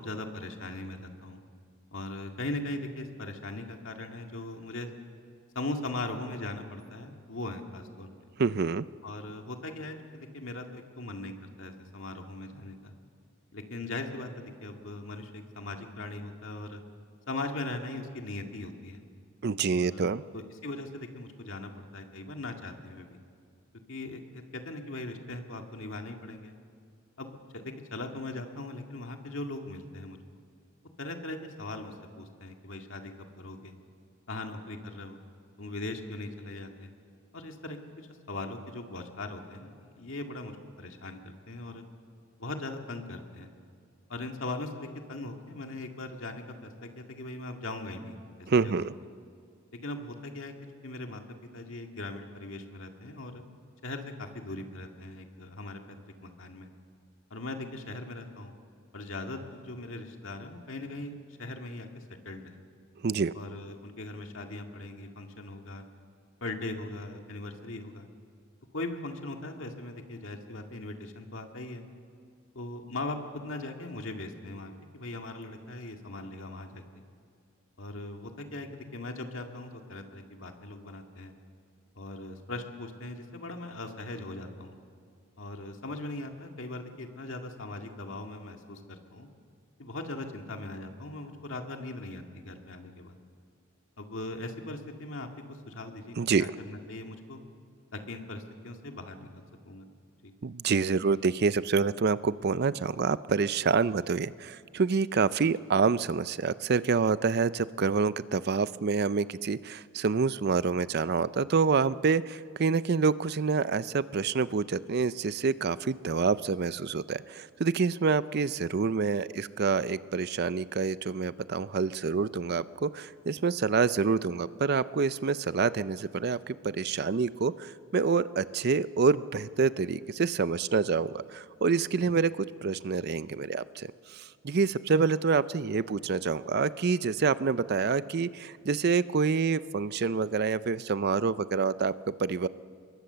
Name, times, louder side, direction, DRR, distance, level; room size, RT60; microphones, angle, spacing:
voice 1, 0.0-1.4 1.9-5.0 5.6-8.1 9.0-12.9 13.5-16.8 17.3-19.0 19.7-23.2 23.9-26.5 27.2-30.4 31.0-33.8 34.3-35.2 35.6-36.9 37.3-41.8 42.4-43.5 44.1-48.9 49.8-50.5 50.8-51.2 51.5-53.4 53.8-56.7 57.3-58.5 58.9-61.1 61.4-62.6 63.3-65.9 66.4-68.1 68.7-71.8 72.5-76.8 77.8-81.3 81.9-84.8 85.4-89.3 89.8-93.2 94.0-95.3 95.7-97.4 97.9-99.8 100.2-100.3 132.0-132.1, left 2 dB, 65° left, 4 dB, 2.0 m, -39 dB
voice 2, 8.4-8.8 19.4-20.2 48.5-48.9 63.0-63.3 96.2-96.5 100.4-133.9 134.1-142.5, right 5 dB, 50° right, 16 dB, 0.5 m, -27 dB
25.5 x 22.5 x 6.9 m, 2.2 s
head